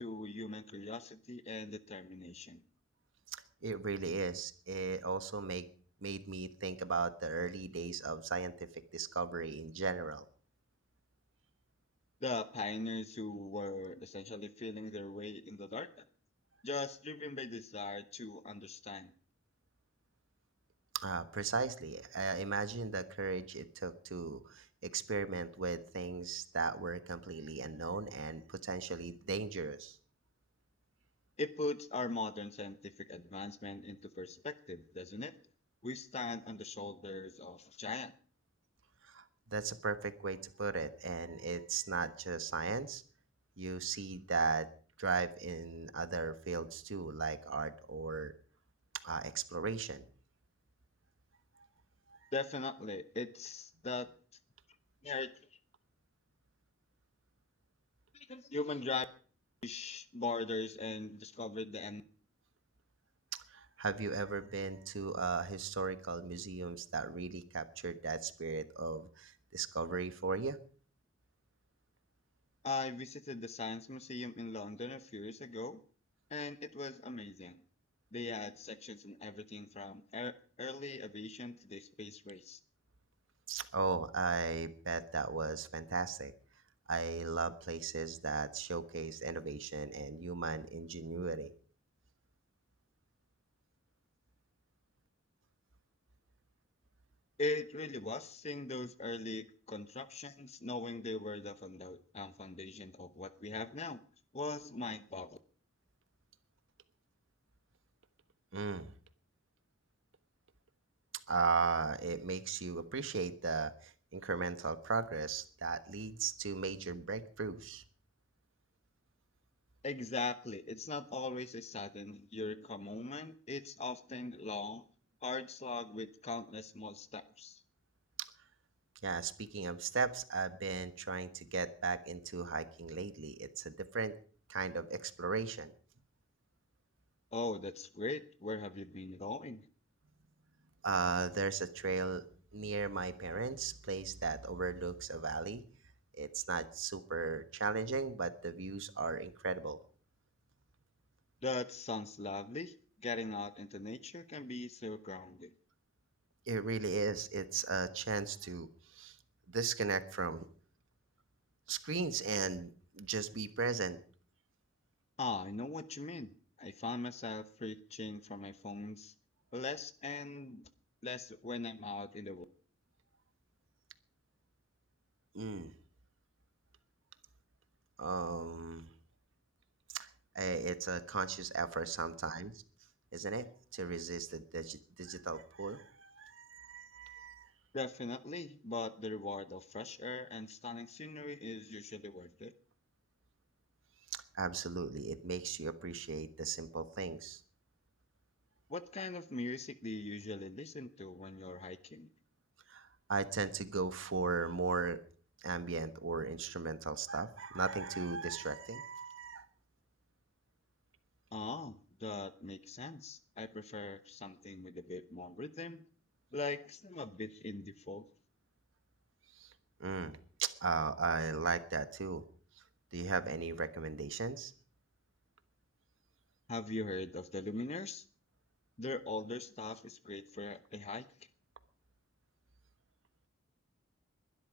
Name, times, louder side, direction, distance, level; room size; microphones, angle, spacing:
voice 1, 0.0-2.6 12.2-16.0 16.6-19.1 31.4-35.3 35.8-38.1 52.3-54.1 55.0-55.3 58.1-59.0 59.6-62.0 72.6-75.8 76.3-77.6 78.1-82.6 97.4-104.0 104.3-105.4 119.8-124.8 125.2-127.6 137.3-139.6 151.4-152.7 153.0-155.5 165.2-166.3 166.6-169.1 169.5-170.7 171.0-172.4 187.7-192.5 198.7-202.1 211.3-215.8 216.3-218.0 226.5-228.0 228.8-231.1, left 3 dB, 35° left, 0.9 m, -41 dB
voice 2, 3.3-5.7 6.0-8.5 8.9-10.2 20.9-30.0 39.1-39.3 39.5-43.0 43.6-44.7 45.0-48.3 49.0-50.0 52.1-52.2 63.3-70.6 83.5-86.3 86.9-91.5 108.5-108.9 111.3-117.8 129.0-134.1 134.5-135.7 140.8-142.2 142.5-145.6 146.1-149.8 156.5-159.2 159.5-160.5 161.7-164.0 175.3-175.7 178.0-178.9 179.9-180.1 180.3-182.5 183.1-187.5 194.1-197.4 202.7-205.0 205.4-209.5 219.4-219.5 219.8-222.2 222.9-224.5, right 4 dB, 85° right, 1.4 m, -37 dB
21.5 x 12.0 x 5.1 m
head